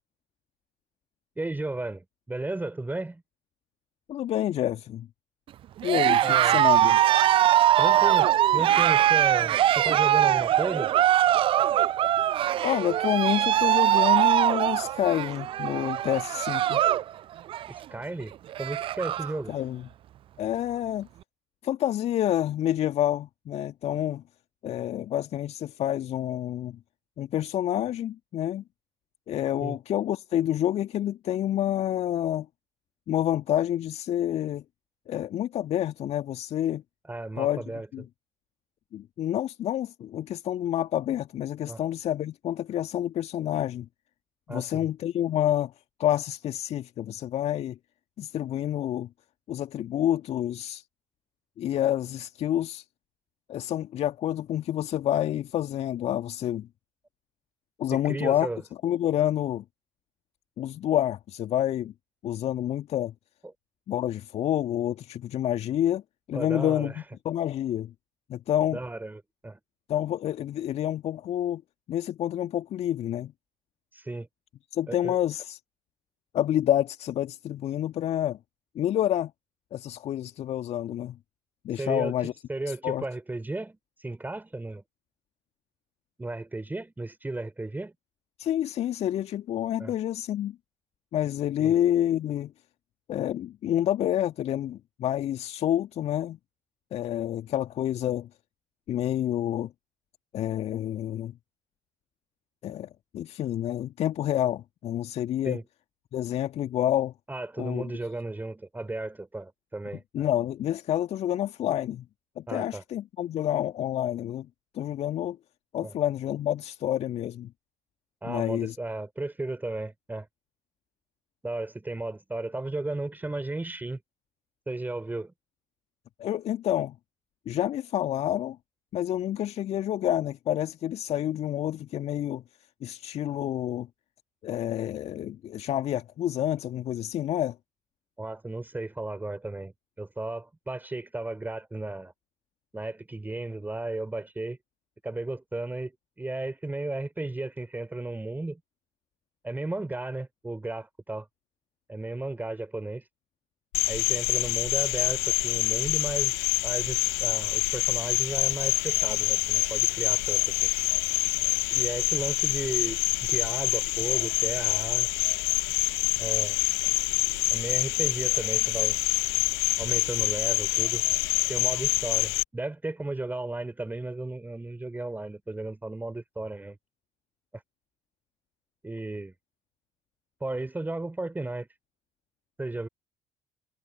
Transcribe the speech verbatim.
E aí, Giovanni? Beleza? Tudo bem? Tudo bem, Jeff? E aí, o que que você É, manda? tranquilo, tranquilo. Você, você tá jogando alguma coisa? Olha, atualmente eu tô jogando Skyrim no P S cinco. Skyrim? Sobre o que que é esse jogo? Skyrim. É fantasia medieval, né? Então, é, basicamente você faz um, um personagem, né? É, o Sim. que eu gostei do jogo é que ele tem uma, uma vantagem de ser é, muito aberto, né? Você Ah, mapa pode aberto. Não, não a questão do mapa aberto, mas a Ah, questão de ser aberto quanto à criação do personagem. ah, Você sim. não tem uma classe específica, você vai distribuindo os atributos e as skills eh, são de acordo com o que você vai fazendo. Ah, você usa Você muito cria arco, você seus. vai melhorando o uso do arco. Você vai usando muita bola de fogo ou outro tipo de magia, ele Pô, vai da melhorando hora. a magia. Da Então, hora. Ah, Então, vo- ele, ele é um pouco, nesse ponto, ele é um pouco livre, né? sim. Você tem Eu- eu- umas habilidades que você vai distribuindo para melhorar essas coisas que você vai usando, né? Deixar a Seria, magia ti- seria mais o tipo forte. R P G? Se encaixa no, no R P G? No estilo R P G? Sim, sim, seria tipo um Ah, R P G, sim. Mas sim. ele é mundo aberto, ele é mais solto, né? É aquela coisa meio, é, enfim, né? Em tempo real, né? Não seria, Sim. por exemplo, igual. Ah, todo mundo jogando junto, aberto pra, também. Ah, Não, nesse caso eu tô jogando offline. Até ah, acho tá. que tem como jogar on- online, mas eu tô jogando Ah, offline, jogando modo história mesmo. ah, modo. Mas, Ah, prefiro também. É. Da hora, se tem modo história. Eu tava jogando um que chama Genshin. Você já ouviu? eu- então, já me falaram, mas eu nunca cheguei a jogar, né? Que parece que ele saiu de um outro que é meio estilo, é, chamava Yakuza antes, alguma coisa assim, não é? Nossa, não sei falar agora também. Eu só baixei que tava grátis na, na Epic Games lá, eu baixei, acabei gostando e, e é esse meio R P G, assim, você entra num mundo. É meio mangá, né? O gráfico e tal. É meio mangá japonês. Aí você entra no mundo, é aberto, assim, o mundo, mas as, ah, os personagens já é mais fechado, né? Você não pode criar tanto, assim. E é esse lance de, de água, fogo, terra, ar. É, é meio R P G também, você vai aumentando o level, tudo. Tem o modo história. Deve ter como jogar online também, mas eu não, eu não joguei online, eu tô jogando só no modo história mesmo. E fora isso eu jogo Fortnite. Você já viu?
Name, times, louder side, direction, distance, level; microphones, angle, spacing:
voice 1, 1.4-3.2 6.2-6.7 7.8-10.9 17.7-19.6 29.6-29.8 37.1-37.9 41.6-41.8 44.5-44.7 57.9-58.6 63.4-63.5 66.3-67.0 68.7-69.6 73.9-74.3 74.9-75.2 81.8-84.8 86.2-87.9 89.8-90.0 91.6-91.7 105.4-105.6 107.3-110.3 112.5-112.8 115.8-115.9 118.2-120.3 121.4-124.0 124.7-125.3 138.2-142.1 142.7-144.6 145.0-148.6 149.4-151.3 151.9-153.0 153.8-156.3 156.6-160.7 161.7-165.1 166.2-166.6 167.5-169.0 169.8-171.0 171.5-176.8 177.5-177.6 178.8-179.3 180.4-181.7 182.6-182.9, right 2 dB, 15° right, 3.2 m, -34 dB
voice 2, 4.1-5.1 5.8-7.0 12.6-16.8 19.5-19.9 20.4-21.1 21.6-24.2 24.6-26.8 27.2-28.6 29.3-32.5 33.1-34.6 35.1-36.8 37.4-37.6 37.9-38.1 38.9-43.9 44.5-45.7 46.0-47.8 48.2-49.1 49.5-50.8 51.6-52.8 53.5-56.7 57.8-58.5 58.8-59.6 60.6-61.9 62.2-63.1 63.9-66.0 66.3-67.9 68.3-68.8 69.9-71.6 71.9-73.3 74.7-75.6 76.3-78.4 78.8-79.3 79.7-81.2 81.6-82.3 82.7-83.1 88.4-90.6 91.1-92.5 93.1-96.4 96.9-98.3 98.9-99.7 100.3-101.3 102.6-102.9 103.1-105.6 106.1-107.1 107.6-107.9 110.1-112.1 112.4-114.5 114.7-115.4 115.7-117.5 118.2-118.8 126.2-127.0 127.5-128.6 128.9-132.4 132.8-133.9 134.4-137.6, left 11 dB, 45° left, 1.7 m, -28 dB
Cheering, 5.8-17.1 17.4-17.8 18.2-18.3 18.5-19.3, right 12 dB, 40° right, 0.4 m, -22 dB
Cricket, 153.7-172.4, left 28 dB, 65° left, 0.8 m, -26 dB
figure-of-eight pair, 55°, 14 cm